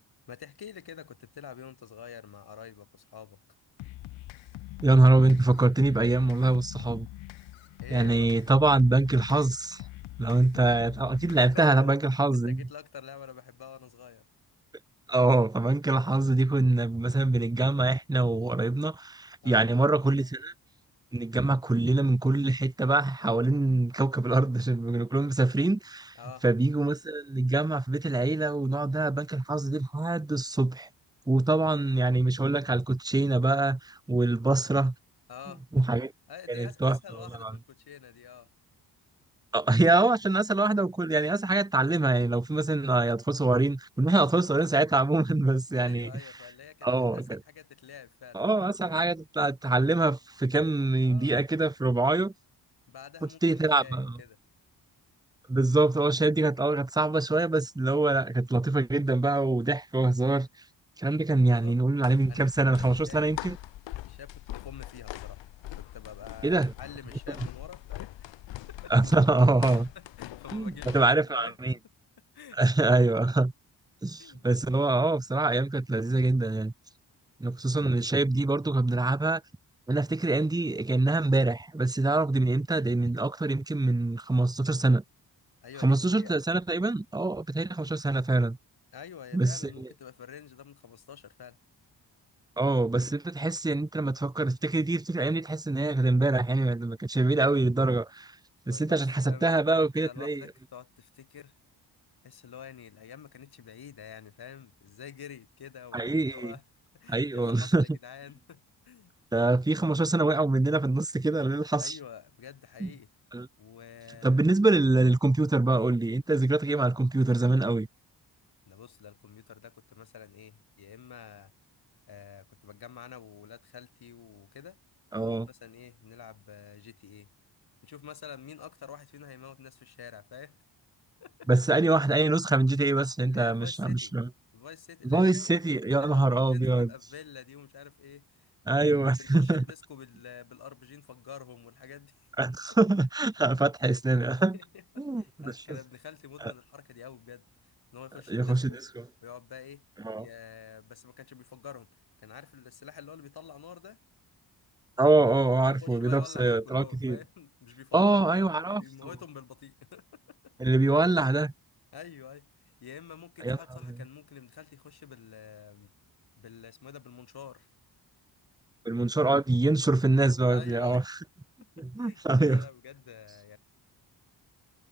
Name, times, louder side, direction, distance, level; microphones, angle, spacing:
voice 1, 0.3-3.4 7.8-8.3 11.4-12.0 12.3-14.3 19.4-19.7 26.1-26.4 35.3-35.6 36.3-38.5 45.8-48.4 51.0-51.3 52.9-54.4 61.4-61.8 62.3-63.3 64.0-65.4 65.8-68.1 68.7-68.9 69.7-71.8 72.3-72.6 74.2-74.5 85.6-86.4 88.9-91.6 98.7-101.5 102.2-106.6 106.9-109.1 111.8-113.1 113.6-114.5 118.7-121.5 122.1-124.8 125.2-127.3 127.8-130.6 131.2-131.5 133.2-134.1 134.5-135.6 135.9-138.2 139.2-142.1 144.5-147.4 147.9-148.8 149.2-149.8 150.2-151.9 152.2-154.0 155.6-160.5 161.9-162.5 162.8-165.9 166.4-167.7 170.5-171.0 171.8-173.6, left 8 dB, 55° left, 1.7 m, -47 dB
sound 1, 3.8-11.8, left 16 dB, 90° left, 1.4 m, -44 dB
voice 2, 4.8-7.1 7.9-9.8 10.2-12.6 15.1-20.5 21.1-26.2 26.4-30.9 31.3-34.9 35.7-36.1 36.5-37.0 37.4-37.5 39.5-46.1 46.8-47.4 48.3-52.3 53.4-54.1 55.5-60.5 61.0-63.6 66.4-66.7 68.9-69.9 70.5-71.7 72.6-73.5 74.0-76.7 77.4-79.4 79.9-85.0 85.8-88.6 89.3-89.9 92.6-98.3 98.7-100.4 105.9-106.5 107.1-107.8 109.3-112.0 112.8-112.9 113.3-113.5 114.2-117.9 125.1-125.5 131.5-134.3 135.0-136.9 138.7-139.6 142.4-144.6 145.0-145.5 148.3-148.7 150.0-150.3 155.0-157.2 157.9-158.8 160.6-161.5 163.4-163.6 168.9-171.0 171.8-172.6, right 2 dB, 10° right, 0.7 m, -25 dB
sound 2, 62.0-71.1, left 15 dB, 75° left, 0.8 m, -42 dB
supercardioid pair, 50°, 45 cm